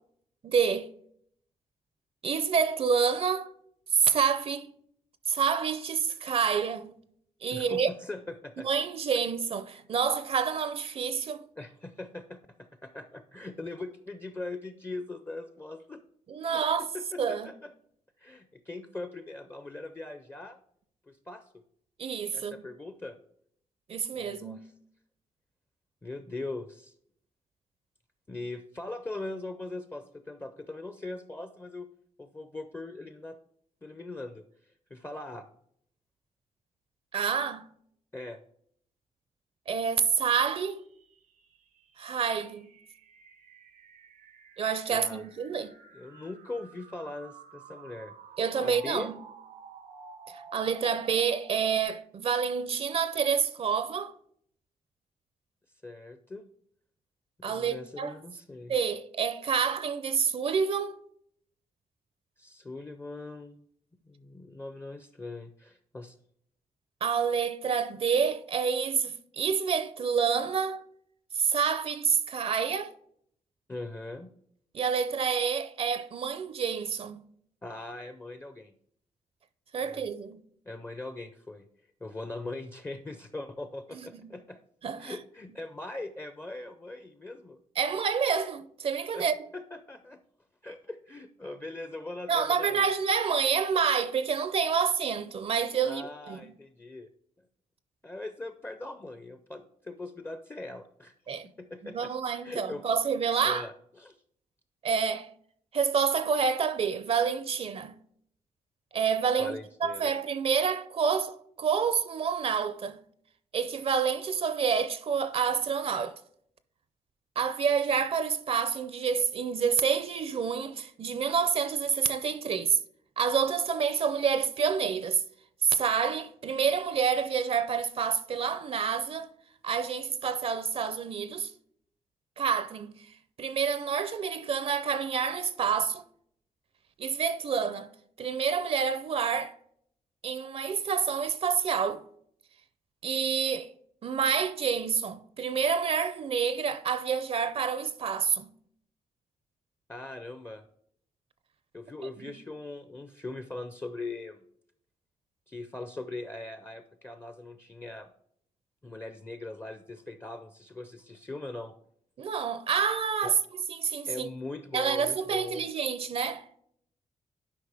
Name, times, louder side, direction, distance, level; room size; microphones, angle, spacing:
voice 1, 0.4-0.9 2.2-3.5 3.9-4.7 5.3-6.9 7.4-7.9 8.6-11.4 16.3-16.9 17.2-17.5 22.0-22.6 23.9-24.6 37.1-37.6 39.7-40.8 42.0-42.7 44.6-45.7 48.4-49.1 50.3-54.1 57.4-58.2 58.7-61.0 67.0-70.8 71.3-72.9 74.7-77.2 79.7-80.4 84.8-85.2 87.8-89.3 92.3-96.4 101.3-101.5 101.8-103.7 104.8-105.3 105.7-107.9 108.9-113.0 113.5-116.2 117.4-122.8 123.2-125.2 125.6-129.3 129.6-131.5 132.4-132.9 133.4-136.0 137.0-137.9 138.2-139.5 140.2-142.0 143.0-143.7 144.0-148.5 162.2-163.4 163.7-164.3 164.7-166.5, right 6 dB, 45° right, 0.5 m, -28 dB
voice 2, 7.5-8.7 11.6-16.0 16.4-17.7 18.2-20.6 21.1-21.6 22.3-23.2 24.2-24.7 26.0-26.9 28.3-31.9 32.2-33.4 33.8-34.4 34.9-35.5 38.1-38.4 44.9-45.2 45.9-48.1 48.6-49.1 55.8-56.4 57.4-58.7 62.4-63.6 64.1-66.2 73.7-74.3 77.6-78.7 79.8-80.0 80.7-81.7 82.0-84.6 85.0-87.6 89.1-89.3 89.5-90.2 90.6-92.9 95.8-97.1 98.0-101.1 101.4-102.1 102.4-102.8 103.4-104.2 109.4-110.1 149.9-150.6 151.7-154.4 155.5-158.1 158.8-161.7 163.2-163.3 164.1-165.6, left 2 dB, 15° left, 0.5 m, -40 dB
sound 1, 40.1-51.8, right 5 dB, 90° right, 1.1 m, -52 dB
11.5 x 4.9 x 3.4 m
cardioid pair, 120°, 13 cm